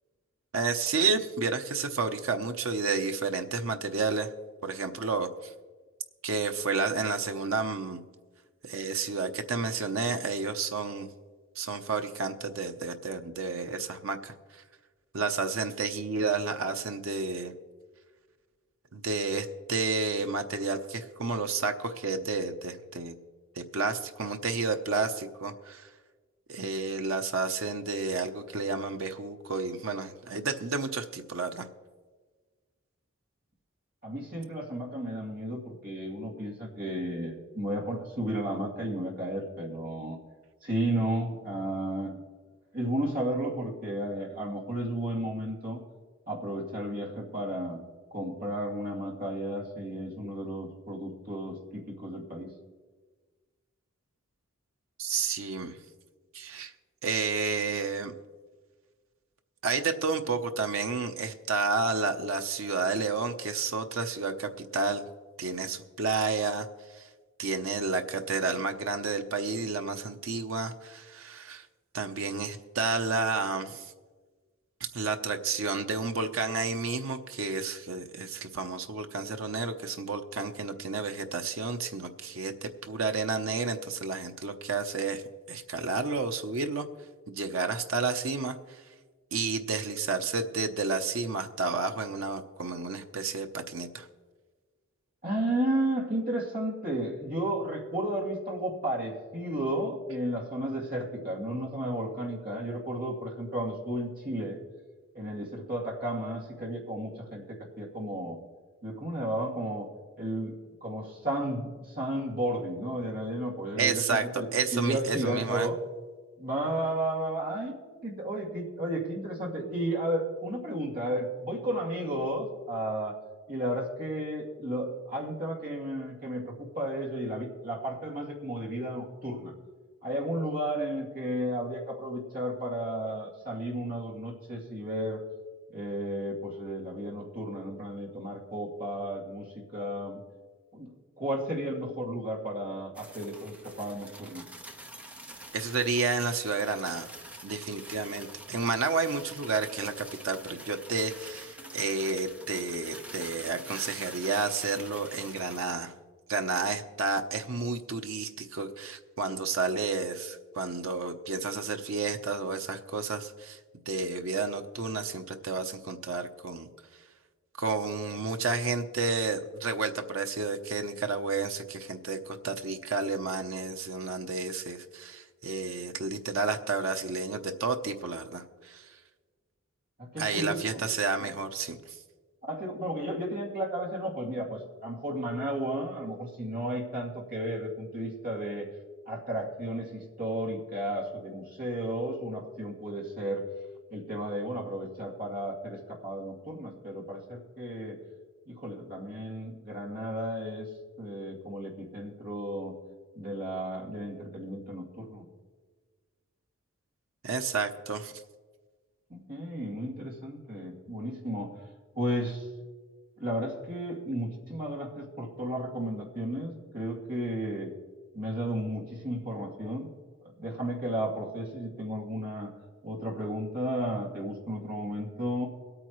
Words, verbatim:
Eh, sí, vieras que se fabrica mucho y de diferentes materiales. Por ejemplo, que fue la, en la segunda mm, eh, ciudad que te mencioné, ellos son, son fabricantes de, de, de- de esas macas. Las hacen tejidas, las hacen de, de este material que es como los sacos, que es de, de, de, de plástico, como un tejido de plástico. Eh, las hacen de algo que le llaman bejuco y bueno, hay de, de muchos tipos, la verdad. A mí siempre las hamacas me dan miedo porque uno piensa que me voy a por- subir a la hamaca y me voy a caer, pero sí, no. Ah, es bueno saberlo porque eh, a lo mejor es un buen momento aprovechar el viaje para comprar una hamaca allá si es uno de los productos típicos del país. Sí. Eh, Hay de todo un poco. También está la, la ciudad de León, que es otra ciudad capital. Tiene su playa, tiene la catedral más grande del país y la más antigua. También está la, la atracción de un volcán ahí mismo, que es, es el famoso volcán Cerro Negro, que es un volcán que no tiene vegetación, sino que es de pura arena negra. Entonces la gente lo que hace es escalarlo o subirlo, llegar hasta la cima y deslizarse desde la cima hasta abajo en una, como en una especie de patineta. Ah, qué interesante. Yo recuerdo haber visto algo parecido en las zonas desérticas, no en una zona volcánica. Yo recuerdo, por ejemplo, cuando estuve en Chile, en el desierto de Atacama, sí que había como mucha gente que hacía como, ¿cómo le llamaban? Como el, como sand, sandboarding, ¿no? Y en realidad no, pues era Exacto, directamente eso, mi- ibas eso mismo, ¿eh? tirando, va, va, va, va, va. Ay, qué- oye, qué, oye, qué interesante. Y a ver, una pregunta, a ver, voy con amigos a y la verdad es que lo- hay un tema que me, que me preocupa es oye, la, vi- la parte más de como de vida nocturna. ¿Hay algún lugar en el que habría que aprovechar para salir una o dos noches y ver eh, pues, eh, la vida nocturna, ¿no? En plan de tomar copas, música? ¿Cuál sería el mejor lugar para hacer esas escapadas nocturnas? Eso sería en la ciudad de Granada, definitivamente. En Managua hay muchos lugares, que es la capital, pero yo te, eh, te, te aconsejaría hacerlo en Granada. Granada está, es muy turístico. Cuando sales, cuando piensas hacer fiestas o esas cosas de vida nocturna, siempre te vas a encontrar con con mucha gente revuelta, por decir, de que nicaragüenses, que gente de Costa Rica, alemanes, holandeses, eh, literal hasta brasileños, de todo tipo, la verdad. Ah, qué Ahí la fiesta curioso. se da mejor, sí. Ah, que- bueno, porque yo, yo tenía en la cabeza, no, pues mira, pues a lo mejor Managua, a lo mejor si no hay tanto que ver desde el punto de vista de atracciones históricas o de museos, una opción puede ser el tema de, bueno, aprovechar para hacer escapadas nocturnas, pero parece ser que, híjole, también Granada es eh, como el epicentro de la, del entretenimiento nocturno. Exacto. Ok, muy interesante, buenísimo. Pues la verdad es que muchísimas gracias por todas las recomendaciones. Creo que me has dado muchísima información. Déjame que la procese. Si tengo alguna otra pregunta, te busco en otro momento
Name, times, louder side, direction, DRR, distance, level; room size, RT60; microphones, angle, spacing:
voice 1, 0.5-4.3 4.6-5.5 6.2-8.0 8.6-11.1 11.6-14.6 15.1-17.5 18.9-23.1 23.6-25.9 26.5-31.7 55.0-55.8 56.3-56.7 57.0-58.1 59.6-65.0 65.4-66.7 66.9-67.1 67.4-71.7 71.9-73.9 74.9-85.2 85.5-86.9 87.3-88.8 89.3-94.1 113.8-115.7 145.5-147.1 147.4-155.9 156.3-163.6 163.9-166.7 167.6-178.9 180.2-182.0 207.2-208.1, right 4 dB, 85° right, 6 dB, 0.8 m, -31 dB
voice 2, 34.0-40.2 40.6-42.2 42.7-45.8 46.3-47.8 48.1-52.5 95.2-104.6 105.1-108.4 108.8-109.9 110.2-110.5 110.8-114.5 114.7-115.8 116.4-123.1 123.5-129.5 130.0-135.3 135.7-140.2 140.7-140.9 141.2-144.4 180.0-180.8 181.2-181.3 182.5-188.7 189.1-193.4 193.9-198.0 198.5-200.7 201.0-202.8 203.2-205.3 209.1-211.6 212.0-212.5 213.2-217.7 218.1-219.9 220.2-222.5 222.8-225.5, right 1 dB, 45° right, -2 dB, 2.4 m, -33 dB
sound 1, 142.9-155.7, right 1 dB, 5° right, 0.5 m, -46 dB
23.5 x 8.8 x 3.1 m, 1.4 s
head